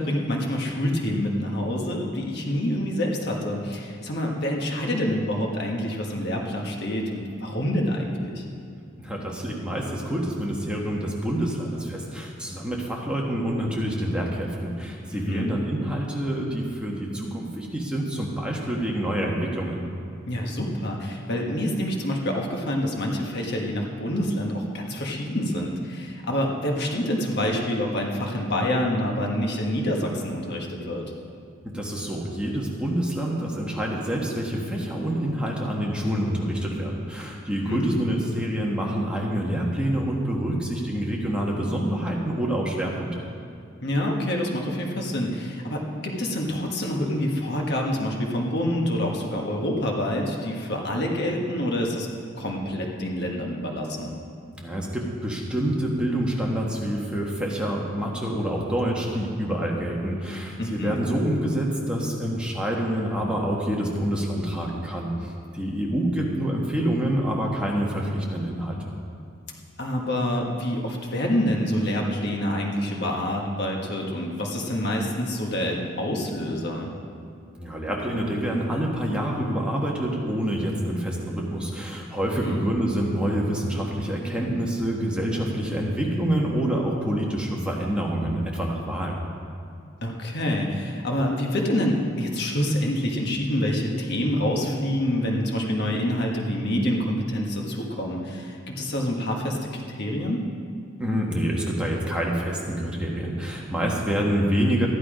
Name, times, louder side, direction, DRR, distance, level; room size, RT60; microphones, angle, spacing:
voice 1, 0.0-8.4 15.1-15.5 20.3-31.0 37.6-37.9 43.8-52.1 52.4-54.1 60.6-61.0 69.8-76.9 82.4-82.6 90.0-100.4, left 1 dB, 55° left, 0 dB, 1.6 m, -27 dB
voice 2, 9.0-19.8 31.6-43.2 54.5-68.9 77.6-89.2 101.0-104.9, equal, 5° right, -3 dB, 1.5 m, -27 dB
14.0 x 10.5 x 5.1 m, 2.3 s
head